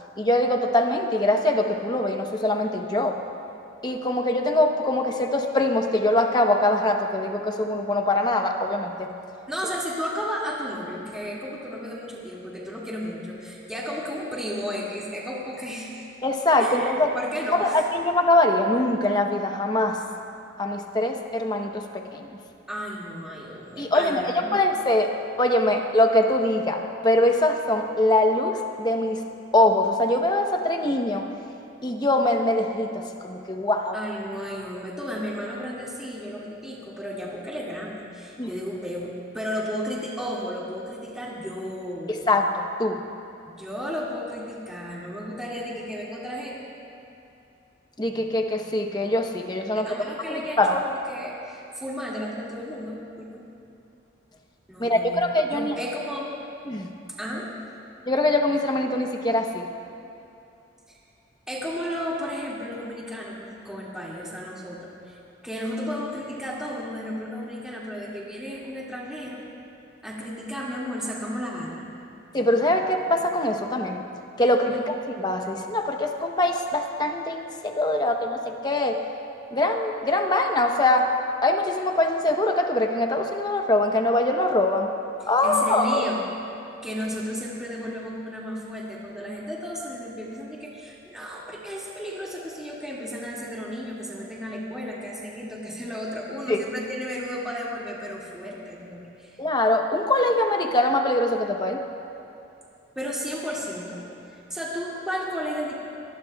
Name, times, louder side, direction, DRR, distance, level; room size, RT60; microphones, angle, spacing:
voice 1, 0.2-3.2 3.8-9.1 16.2-17.1 17.5-20.0 20.6-22.3 23.8-25.1 25.4-29.2 29.5-31.3 31.8-34.0 38.4-38.5 42.1-43.0 48.0-49.9 50.3-50.8 54.8-55.7 56.7-56.9 58.1-59.7 72.3-74.0 74.4-79.0 79.5-81.1 81.4-84.9 85.3-86.0 96.5-96.6 99.4-101.8, left 1 dB, 20° left, 4 dB, 0.9 m, -23 dB
voice 2, 9.5-16.1 16.6-17.8 22.7-24.6 33.9-42.2 43.5-46.6 49.7-53.4 54.7-55.2 55.5-56.3 57.2-57.5 60.9-61.0 61.5-65.2 65.4-69.4 70.0-71.8 74.7-74.8 85.4-86.2 86.8-99.3 103.0-104.0 104.5-105.8, equal, 5° right, -6 dB, 2.1 m, -33 dB
22.5 x 20.0 x 2.3 m, 2.7 s
head